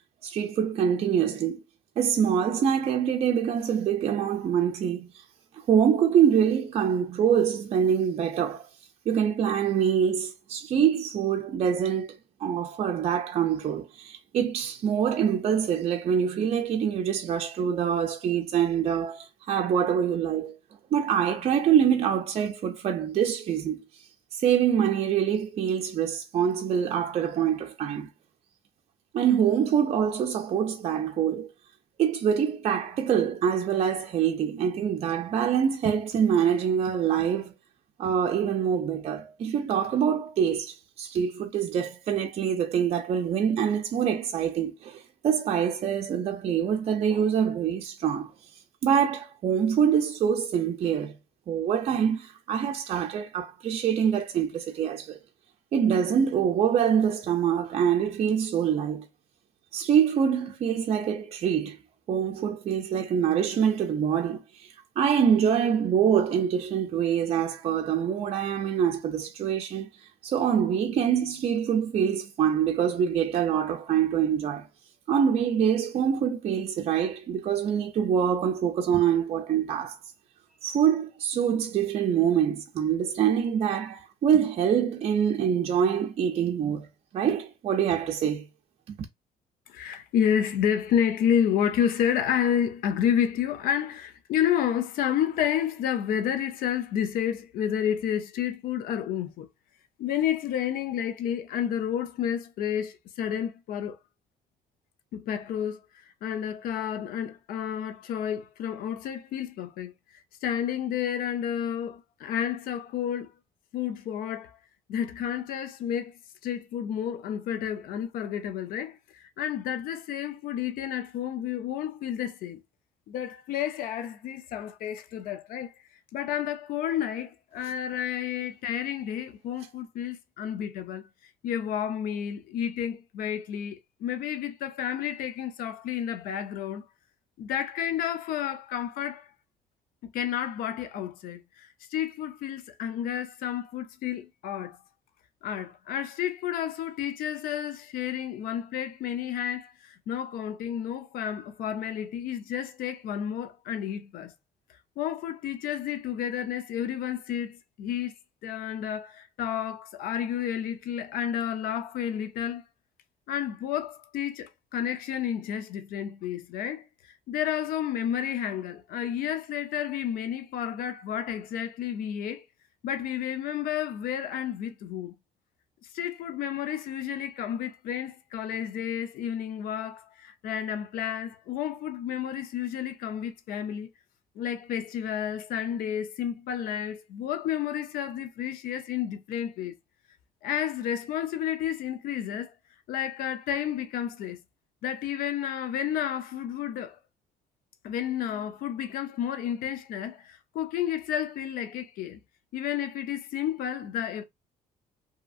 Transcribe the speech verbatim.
street food continuously. A small snack every day becomes a big amount monthly. Home cooking really controls spending better. You can plan meals. Street food doesn't offer that control. It's more impulsive. Like when you feel like eating, you just rush to the streets and uh, have whatever you like. But I try to limit outside food for this reason. Saving money really feels responsible after a point of time. And home food also supports that goal. It's very practical as well as healthy. I think that balance helps in managing a life uh, even more better. If you talk about taste, street food is definitely the thing that will win and it's more exciting. The spices and the flavors that they use are very strong. But home food is so simpler. Over time, I have started appreciating that simplicity as well. It doesn't overwhelm the stomach and it feels so light. Street food feels like a treat. Home food feels like nourishment to the body. I enjoy both in different ways as per the mood I am in, as per the situation. So on weekends, street food feels fun because we get a lot of time to enjoy. On weekdays, home food feels right because we need to work and focus on our important tasks. Food suits different moments. Understanding that will help in enjoying eating more, right? What do you have to say? Yes, definitely. What you said, I agree with you. And you know, sometimes the weather itself decides whether it's a street food or home food. When it's raining lightly and the road smells fresh, sudden par- Pacros and a car and uh, choy from outside feels perfect. Standing there and uh, hands are cold, food hot. That contrast makes street food more unforgettable, unforgettable, right? And that's the same food eaten at home. We won't feel the same. That place adds this some taste to that, right? But on the cold night or a tiring day, home food feels unbeatable. A warm meal, eating quietly, maybe with the family taking softly in the background. That kind of uh, comfort cannot bought it outside. Street food feels hunger, some foods feel arts. Art. Our street food also teaches us sharing one plate, many hands, no counting, no fam- formality. Is just take one more and eat first. Home food teaches the togetherness. Everyone sits, eats, and uh, talks, argue a little, and uh, laugh a little, and both teach connection in just different ways, right? There are also memory angle. Uh, years later we many forgot what exactly we ate, but we remember where and with whom. Street food memories usually come with friends, college days, evening walks, random plans. Home food memories usually come with family, like festivals, Sundays, simple nights. Both memories are the precious in different ways. As responsibilities increases, like uh, time becomes less. That even uh, when uh, food would when uh, food becomes more intentional, cooking itself feel like a care. Even if it is simple, the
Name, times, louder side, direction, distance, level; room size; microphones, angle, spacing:
voice 1, 0.2-1.6 2.0-5.2 5.5-8.7 9.1-20.6 20.9-23.8 24.3-28.1 29.1-31.5 32.0-37.5 38.0-48.3 48.8-51.1 51.5-55.2 55.7-59.0 59.7-61.8 62.1-69.9 70.2-74.7 75.1-80.0 80.6-86.9 87.1-88.5 88.9-89.0, right 8 dB, 45° right, 0.4 m, -25 dB
voice 2, 89.7-99.5 100.0-104.0 105.1-109.9 110.4-113.3 113.7-114.6 114.9-122.6 123.1-125.7 126.1-131.1 131.4-136.8 137.4-139.3 140.0-144.8 145.4-154.3 155.0-158.1 158.4-162.6 163.3-172.4 172.8-175.1 175.9-183.9 184.4-189.7 190.4-192.5 192.9-194.4 194.8-197.0 197.8-202.2 202.5-204.2, left 9 dB, 70° left, 0.5 m, -30 dB
2.7 x 2.5 x 2.3 m
cardioid pair, 130°, 15 cm